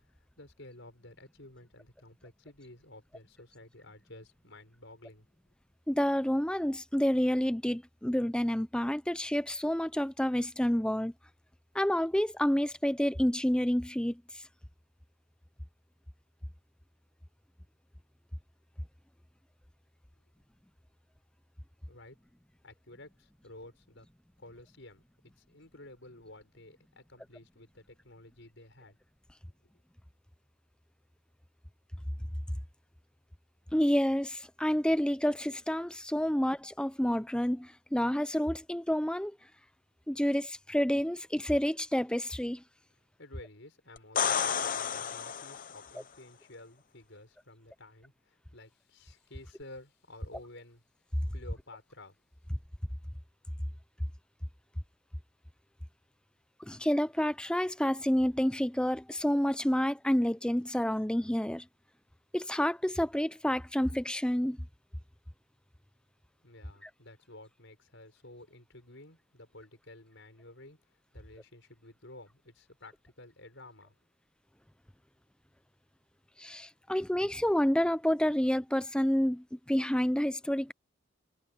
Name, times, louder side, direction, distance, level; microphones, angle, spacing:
voice 1, 0.2-5.3 21.9-22.2 22.6-24.1 24.4-25.0 25.4-29.0 43.2-50.8 51.3-52.1 66.4-70.8 71.1-73.9, left 2 dB, 60° left, 6.8 m, -52 dB
voice 2, 5.9-11.1 11.7-14.2 33.7-39.3 40.1-42.6 56.6-61.6 62.3-64.6 66.8-66.9 76.4-80.7, equal, 5° left, 0.5 m, -29 dB
sound 1, 44.0-45.9 49.6-49.7, left 7 dB, 40° left, 0.7 m, -31 dB
head